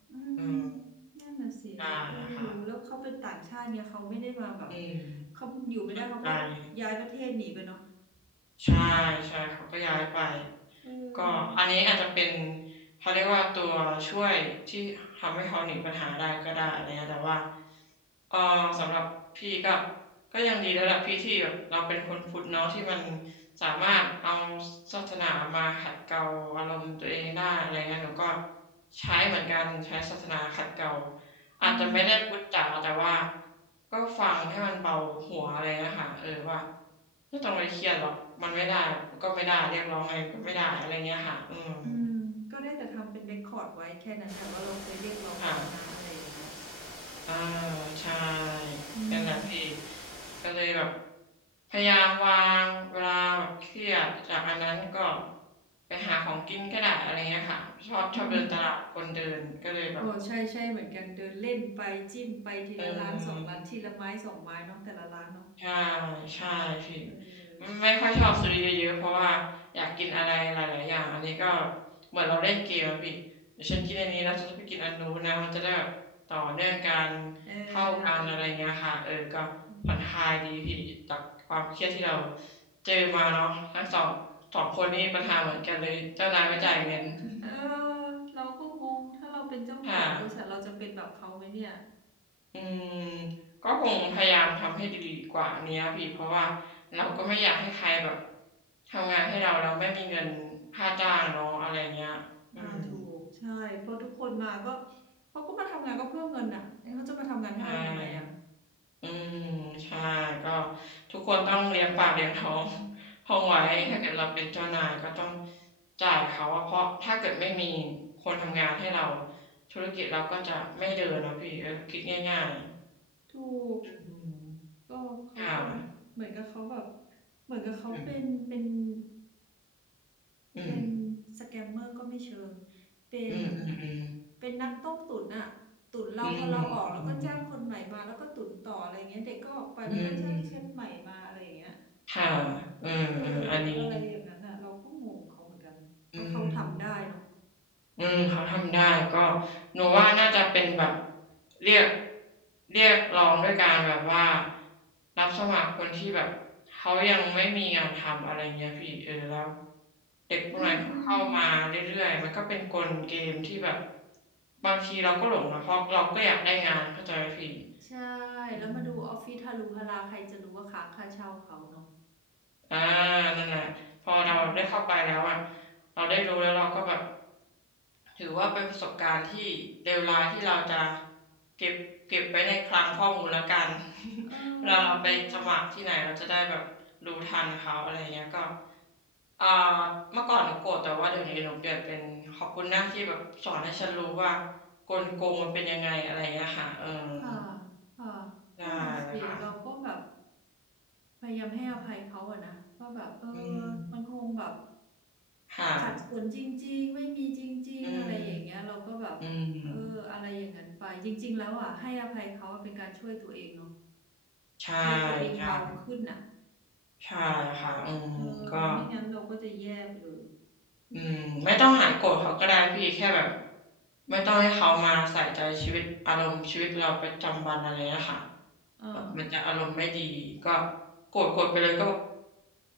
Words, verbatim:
อืมอืมนั่นน่ะสิใช่เราก็ไม่ค่ะรู้แล้วเขาเป็นต่างชาติเนี่ยเขาไม่ได้มาแบบอืมเขาอยู่ไม่ได้เขาก็เข้าใจย้ายประเทศหนีไปเนาะใช่ใช่เขาก็ย้ายไปเก็อออันนี้อาจจะเป็นเขาเรียกว่าตัวช่วยที่ทำให้เขาหนีปัญหาได้ก็ได้อะไรเงี้ยแต่ว่าเอ่อสำหรับพี่ก็ก็ยังดีแล้วแหละพี่ที่แบบเราเป็นคนพุทธเนาะที่มันสามารถเอาศาสนามาขัดเกลาอารมณ์ตัวเองได้อะไรเงี้ยหนูก็ใช้เหมือนกันใช้ศาสนาขัดเกลาอาจจะไม่ได้พุทธจ๋าแต่ว่าก็ฟังให้มันเบาหัวอะไรเงี้ยค่ะเออว่า ไม่ต้องไปเครียดหรอกมันไม่ได้ก็ไม่ได้เรียกร้องไงก็ไม่ได้อะไรเงี้ยค่ะอืมอืมก็ได้แต่ทำเป็นเรคคอร์ดไว้แค่นั้นค่ะว่าเราเคยเรียกร้องไปแล้วค่ะนะอะไรอย่างเงี้ยอาใช่อืนั่นแหละพี่มก็เลยแบบพยายามวางเวลาแบบเครียดจากอันนั้นก็ไปหาของกินก็ได้อะไรเงี้ยค่ะชอบชอบเดิอืมนตลาดคนเดินก็เลยแบบโอ้ใช่ๆเหมือนกันเดินเล่นไปจิ้มไปทีเละร้านสองร้านออทีละไม้สองไม้เนาะแต่ละร้านเนาะใช่ใช่พี่เออไม่ค่อยชอบซื้อเยอะๆเพราะว่าอยากกินอะไรหลายๆอย่างอันนี้ก็เหมือนเราเล่นเกมอะพี่เดี๋ยวฉันกินอันนี้แล้วฉันจะไปกินอันนู้นนะมันจะได้แบบต่อเนื่องกันเเข้ากันอออะไรเงี้ยค่ะเออก็ผ่อนคลายดีพี่จากความเครียดที่เราเจอมาเนาะทั้งสองสองคนนี้ปัญหาเหมือนกันเลยเจ้านายไม่จ่ายเงินเออเราก็งงถ้าเราเป็นเจ้าขอค่ะ งบริษัทเราจะเป็นแบบเขาไหมเนี่ยอืมก็คงพยายามทำให้ดีกว่าเนี้ยพี่เพราะว่าเราก็ไม่อยากให้ใครแบบทำงานให้เราแล้วไม่มีเงินค่าจ้างเนาะอะไรเงี้ยอือามถูกใช่เพราะทุกคนมาก็เขาก็มาทำงานก็เพื่อเงินน่ะงั้นเขาจะมาทำงานให้ใช่เราทำไมอะอืมใช่ก็ทุกคนต้องเลี้ยงปากเลี้ยงท้องท้องไว้ถ้าเกิดเราเป็นเจ้านายก็ต้องจ่ายเขาอะเพราะถ้าเกิดไม่มีคนทำงานให้เราธุรกิจเราก็จะไม่เดินอะพี่เออคิดง่ายถูกๆอืมก็เขาค่ะก็เหมือนกับเขาแบบเหมือนกับเขาอืมเป็นเป็นอืม เป็นสแกมเมอร์ก็ไม่เชิงเป็นอืมอืมเป็นนักต้มตุ๋นน่ะตุ๋นเราอืพอเราออกเราก็จ้างมคนใหม่มาแล้วก็ตุ๋นต่ออะไรอย่างเงี้ยเด็กก็ออกไปอืแล้วก็จ้างเชฟมใหม่มาอะไรอย่างเงี้ยค่ะอืมเออๆอันนี้อะไรอย่างนั้นน่ะเราก็งงเขาเหมือนกันอืว่าเขาทำมได้เนาะอืมเขาทำได้ก็หนูว่าน่าจะเป็นแบบเรียกเรียกร้องด้วยการแบบว่ารับสมัครคนที่แบบเขายังไม่มีงานทำอะไรเงี้ยพี่เออแล้วเด็กพวกนั้นก็อืเข้ามามเรื่อยๆมันก็เป็นกลเกมที่แบบบางทีเราก็หลงนะเพราะเราก็อยากได้งานเข้าใจไหมพี่ใช่อืแล้วมาดูออฟม ฟิศฮารุฮาราใครจะรู้ว่าค้างค่าเช่าเขาเนาะอานั่นแหละพอเราได้เข้าไปแล้วอะเราได้รู้แล้วเราก็แบบถือว่าเป็นประสบการณ์ที่เลวร้ายที่เราจะเก็บเก็บไว้ในคลังข้อมูลแล้วกัน เอ เวลาเราไปสมัครอที่ไหนเราจะได้แบบรู้ทันเขาอะไรอย่างเงี้ยก็อ่าเมื่อก่อนหนูโกรธแต่ว่าเดี๋ยวนี้หนูเปลี่ยนเป็นขอบคุณนะที่แบบสอนให้ฉันรู้ว่ากลโกงมันเป็นยังไงอะไรอย่างเงี้ยค่ะเออค่ะค่ะใช่นั่นน่ะสิค่ะเราก็แบบพยายามให้อภัยเขาอะนะว่าแบบเออือมันมคงแบบค่ะขัดสนจริงๆไม่มีจริงอืๆอะไรอย่างเงี้มยเราก็แบบอืเออมอะไรอย่างงั้นไปจริงๆแล้วอะให้อภัยเขาอะเป็นการช่วยตัวเองเนาะใช่ใจตัวเองเบาๆ ขึ้นน่ะใช่ค่ะอืมเออก็ไม่งั้นเราก็จะแย่ไปเลยอืมไม่ต้องหายโกรธเขาก็ได้พี่แค่แบบไม่ต้องให้เขามาใส่ใจชีวิตอารมณ์ชีวิตเราประจำวันอะไรเงี้ยค่ะแบบอามันจะอารมณ์ไม่ดีก็โกรธๆไปเลยก็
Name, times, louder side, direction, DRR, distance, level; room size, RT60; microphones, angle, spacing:
voice 1, 0.1-0.8 1.1-6.4 6.7-7.9 10.8-11.6 31.6-32.2 41.8-46.5 48.9-49.6 58.1-58.6 60.0-65.5 67.0-67.7 77.5-78.7 79.7-80.0 86.5-91.8 102.5-105.0 105.3-108.3 113.5-114.2 123.3-123.9 124.9-125.8 126.2-126.9 127.5-129.1 130.7-132.8 133.1-133.8 134.4-135.5 135.9-141.8 143.1-145.9 146.2-147.2 160.5-161.5 167.8-171.8 174.3-174.6 184.2-185.5 197.1-197.7 198.0-198.3 198.6-200.0 201.2-204.6 205.8-209.2 209.6-213.7 214.8-216.2 218.2-220.3 228.8-229.2, right 3 dB, 50° right, 2 dB, 0.4 m, -38 dB
voice 2, 1.8-2.5 4.7-5.2 6.2-6.6 8.6-10.5 11.2-12.6 13.0-17.4 18.3-19.0 19.3-19.8 20.3-23.2 23.6-28.4 28.9-31.1 31.6-32.2 32.5-33.3 33.9-36.6 37.3-38.1 38.4-41.9 45.4-45.7 47.3-48.8 49.1-50.0 50.4-50.9 51.7-55.2 55.9-60.0 62.8-63.5 65.6-69.4 69.7-71.7 72.1-73.2 73.6-75.8 76.3-77.3 77.7-79.5 79.8-80.9 81.5-82.5 82.8-84.1 84.5-87.5 89.9-90.2 92.5-93.3 93.6-98.1 98.9-102.2 102.6-103.0 107.6-108.3 109.0-115.4 116.0-118.0 118.3-119.2 119.7-122.7 124.1-124.5 125.4-125.8 127.9-128.1 130.5-130.8 133.3-134.1 136.2-136.7 137.0-137.3 139.9-140.4 142.1-144.0 146.1-146.7 148.0-150.9 151.6-151.9 152.7-154.4 155.2-156.3 156.7-159.5 160.3-160.8 161.1-163.8 164.6-167.6 168.6-169.0 172.7-175.6 176.0-177.0 178.2-181.0 181.6-181.7 182.1-186.6 187.0-188.5 189.4-189.9 190.1-194.4 194.9-197.4 198.6-199.4 203.3-203.8 205.5-205.9 207.8-208.5 209.2-209.8 214.6-215.6 217.0-218.8 220.9-223.3 224.1-226.9 227.2-228.2 229.1-230.6 231.1-231.9, left 1 dB, 30° left, -1 dB, 0.4 m, -29 dB
sound 1, 44.3-50.5, equal, 5° left, 0.9 m, -44 dB
2.4 x 2.2 x 2.3 m, 0.83 s
head